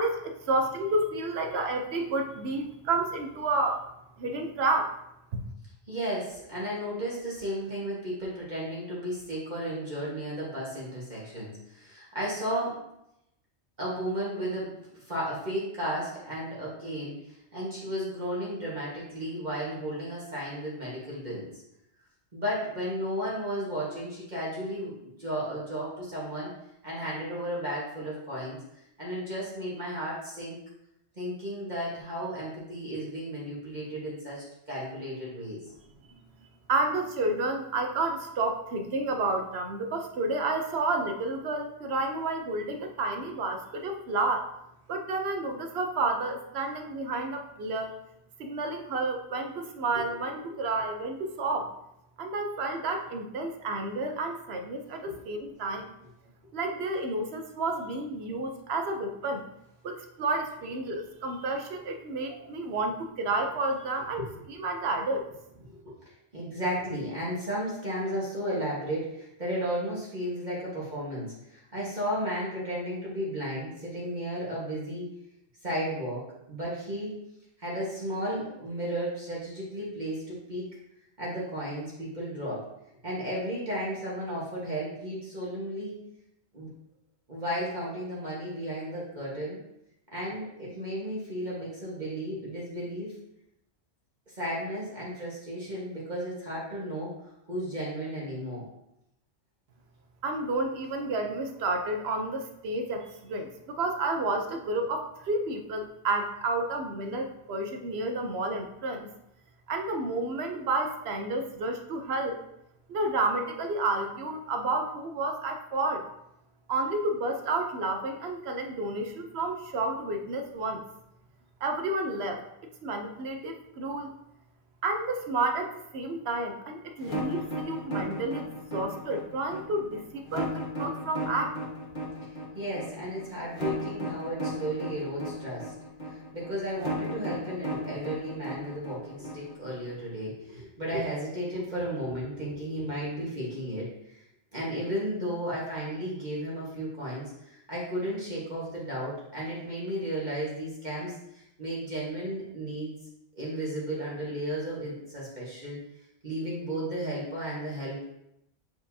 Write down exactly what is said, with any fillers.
It's exhausting to feel like a, every good deed comes into a hidden trap. Yes, and I noticed the same thing with people pretending to be sick or injured near the bus intersections. I saw a woman with a, fa- a fake cast and a cane, and she was groaning dramatically while holding a sign with medical bills. But when no one was watching, she casually jo- uh, jogged to someone and handed over a bag full of coins, and it just made my heart sink, thinking that how empathy is being manipulated in such calculated ways. And the children, I can't stop thinking about them because today I saw a little girl crying while holding a tiny basket of flour. But then I noticed her father standing behind a pillar, signaling her when to smile, when to cry, when to sob. And I felt that intense anger and sadness at the same time, like their innocence was being used as a weapon to exploit strangers. Compassion, it made me want to cry for them and scream at the adults. Exactly, and some scams are so elaborate that it almost feels like a performance. I saw a man pretending to be blind sitting near a busy sidewalk, but he had a small mirror strategically placed to peek at the coins people dropped. And every time someone offered help, he'd solemnly, w- while counting the money behind the curtain, and it made me feel a mix of belief, disbelief, sadness, and frustration because it's hard to know who's genuine anymore. And don't even get me started on the stage accidents because I watched a group of three people act out a midnight pursuit near the mall entrance. And the moment bystanders rushed to help, they dramatically argued about who was at fault, only to burst out laughing and collect donations from shocked witness once. Everyone left. It's manipulative, cruel, and the smart at the same time, and it leaves you mentally exhausted trying to decipher the truth from act. Yes, and it's heartbreaking how it slowly erodes trust. Because I wanted to help an el- elderly man with a walking stick earlier today, but I hesitated for a moment, thinking he might be faking it. And even though I finally gave him a few coins, I couldn't shake off the doubt, and it made me realize these scams make genuine needs invisible under layers of in- suspicion, leaving both the helper and the helped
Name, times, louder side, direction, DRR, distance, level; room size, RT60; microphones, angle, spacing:
voice 1, 0.0-3.9 4.2-5.0 5.3-5.4 36.1-36.2 36.7-44.5 44.9-48.0 48.4-51.7 52.2-55.9 56.5-59.4 59.8-64.2 64.5-65.3 100.2-109.1 109.7-112.4 112.9-116.1 116.7-120.8 121.6-122.4 122.8-124.2 124.8-128.5 128.7-131.6, right 2 dB, 65° right, 5 dB, 0.9 m, -30 dB
voice 2, 5.9-12.7 13.8-21.5 22.3-26.5 26.8-28.6 29.0-30.6 31.2-35.6 49.9-50.1 55.1-55.2 64.2-64.3 65.7-65.9 66.3-75.0 75.6-77.1 77.6-80.6 81.2-82.7 83.0-85.9 86.5-86.7 87.3-89.6 90.1-93.1 94.3-97.1 97.5-98.6 132.5-135.7 136.1-144.2 144.5-152.9 153.4-155.8 156.2-158.0, equal, 40° right, -6 dB, 1.5 m, -34 dB
sound 1, 127.0-139.9, right 1 dB, 45° left, 1.7 m, -34 dB
7.6 x 4.7 x 2.7 m, 0.84 s
omnidirectional pair, 1.2 m